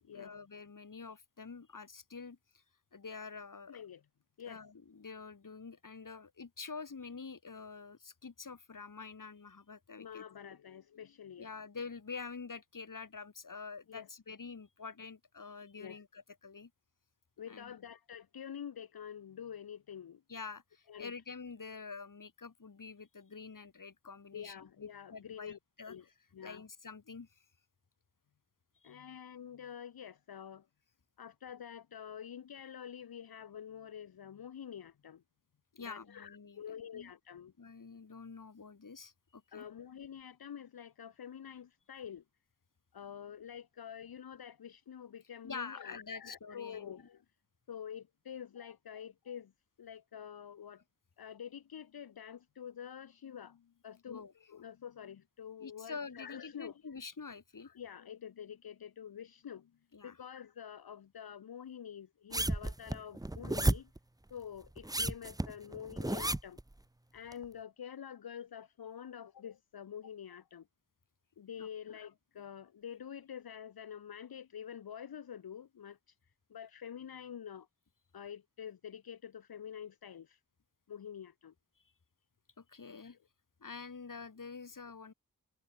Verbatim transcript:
Yes. uh, where many of them are still they are uh, Doing it. uh, Yes. they are doing, and uh, it shows many uh, skits of Ramayana and Mahabharata, we can say. Mahabharata, especially. Yes. Yeah, they will be having that Kerala drums. Uh, Yes. that's very important uh, Yes. during Kathakali. Without And that uh, tuning, they can't do anything. yeah, They can't. every time their uh, makeup would be with the green and red Yeah, combination with yeah, that green and white uh, yellow. Yeah. lines something. And uh, yes, uh, after that, uh, in Kerala only we have one more is uh, Mohiniyattam. Yeah, That Mohiniyattam. I, Mohiniyattam. I don't know about this. Okay. Uh, Mohiniyattam is like a feminine style. Uh, like uh, you know that Vishnu became Yeah, uh, Mohin. that story I So, know. so it is like uh, it is like uh, what uh, dedicated dance to the Shiva. Uh, to Oh, uh, so sorry it's towards uh, uh, Vishnu. dedicated to Vishnu, I feel. Yeah, it is dedicated to Vishnu Yeah. because uh, of the Mohinis. He is avatar of Mohini, so it came as the Mohiniyattam. And uh, Kerala girls are fond of this uh, Mohiniyattam. They Okay. like uh, they do it as, as an a mandatory. Even boys also do much, but feminine. Uh, uh, it is dedicated to feminine styles. Mohiniyattam. Okay. And uh, there is uh, one.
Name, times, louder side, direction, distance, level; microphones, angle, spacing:
voice 1, 0.1-2.6 2.9-3.8 4.4-10.6 11.4-16.7 17.4-17.7 20.3-26.0 26.4-27.4 28.8-29.0 35.7-37.1 37.6-39.7 45.4-47.1 54.1-54.3 55.6-57.7 59.9-60.2 71.6-72.0 82.6-83.2 83.6-85.1, left 4 dB, 55° left, 5.4 m, -47 dB
voice 2, 3.7-4.0 4.4-4.6 10.0-11.5 13.9-14.1 15.8-16.0 17.4-20.2 20.9-21.1 24.3-25.6 25.9-26.0 26.3-26.6 28.8-30.6 31.2-35.2 35.8-37.5 39.5-42.2 42.9-47.2 47.7-49.5 49.8-50.8 51.2-56.7 57.6-59.7 60.0-63.9 64.3-66.6 67.1-70.7 71.4-76.0 76.5-77.7 78.1-80.4 80.9-81.5, left 8 dB, 75° left, 0.9 m, -47 dB
sound 1, 62.3-64.0 64.8-66.6 67.3-67.4, right 1 dB, 10° right, 1.1 m, -32 dB
wide cardioid pair, 110°, 37 cm